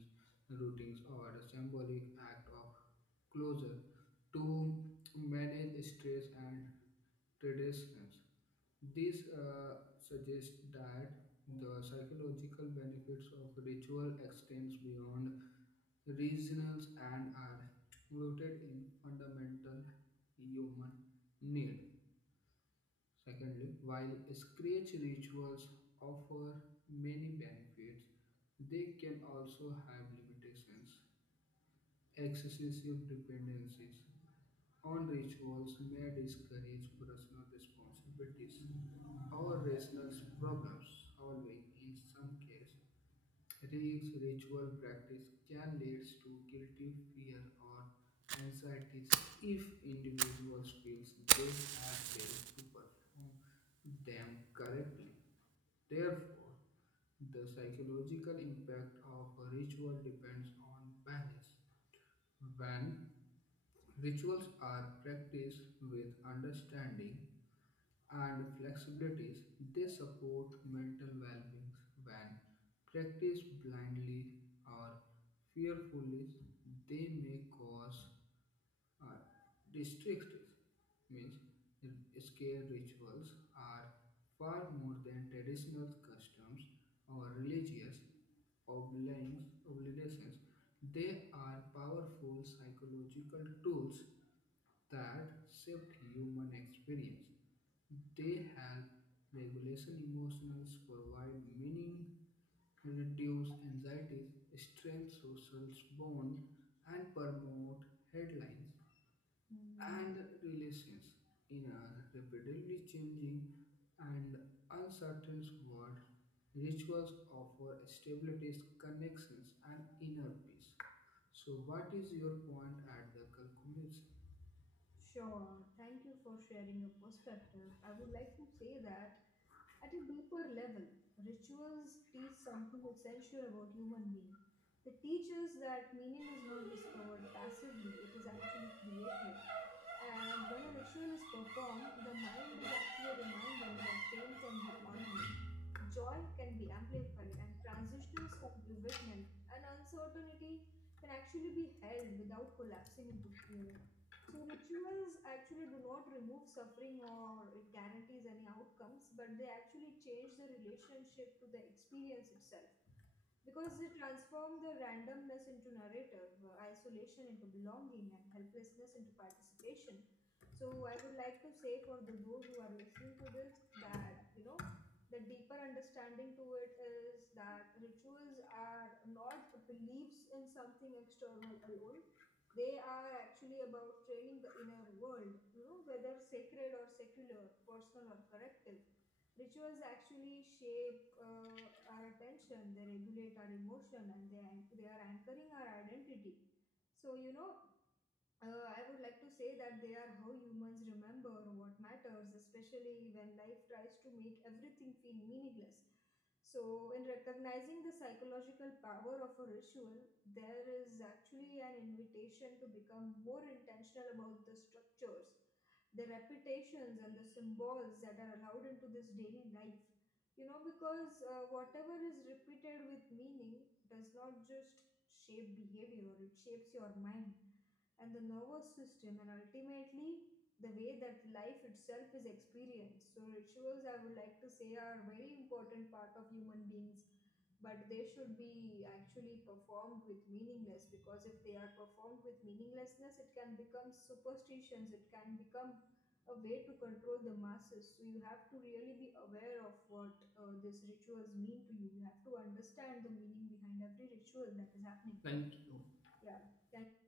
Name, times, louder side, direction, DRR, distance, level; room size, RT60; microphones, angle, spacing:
voice 1, 0.0-2.8 3.3-4.0 4.3-4.8 5.1-6.7 7.4-8.2 8.8-11.2 11.5-15.5 16.1-17.7 18.1-20.0 20.4-21.0 21.4-21.8 23.3-26.6 26.9-28.0 28.6-31.0 32.1-34.4 34.8-42.8 43.6-47.9 48.3-52.9 53.1-55.2 55.9-56.6 57.2-61.6 62.4-63.0 63.7-67.2 68.1-72.3 72.9-74.3 74.6-75.0 75.5-76.3 76.6-78.1 79.0-80.4 81.1-81.4 81.8-83.9 84.4-86.7 87.1-88.2 88.7-94.0 94.9-97.2 97.9-98.9 99.3-102.1 102.8-106.4 106.8-107.8 108.1-108.7 109.8-111.1 111.5-113.4 114.0-114.4 114.7-116.1 116.5-120.7 121.1-124.0 128.0-128.1 129.5-129.8 132.2-132.6 148.9-149.0 153.3-153.5 154.1-154.3 170.5-170.6 172.9-173.3 173.7-174.0 191.8-191.9 255.2-256.2, left 2 dB, 80° left, 5 dB, 0.7 m, -47 dB
Fire, 48.3-48.4 48.8-48.9 49.1-49.4 49.9-50.4 50.7-50.8 51.3-52.6 53.2-53.3 53.9-54.0 54.2-54.3 54.7-54.8, right 13 dB, 80° right, 0.3 m, -37 dB
voice 2, 109.5-110.1 125.0-129.1 129.8-134.4 134.8-145.3 145.8-150.6 151.0-153.8 154.3-162.7 163.4-170.0 170.5-174.6 175.1-182.0 182.5-188.8 189.4-196.4 197.0-197.7 198.4-205.8 206.4-215.3 215.6-219.8 220.4-224.7 225.1-227.4 228.0-230.3 230.6-237.3 237.6-245.8 246.3-255.3 256.2-256.8, left 1 dB, 15° left, 3 dB, 0.4 m, -53 dB
sound 1, 136.2-152.7, right 2 dB, 35° right, 3.0 m, -51 dB
13.5 x 6.5 x 2.7 m, 0.81 s
head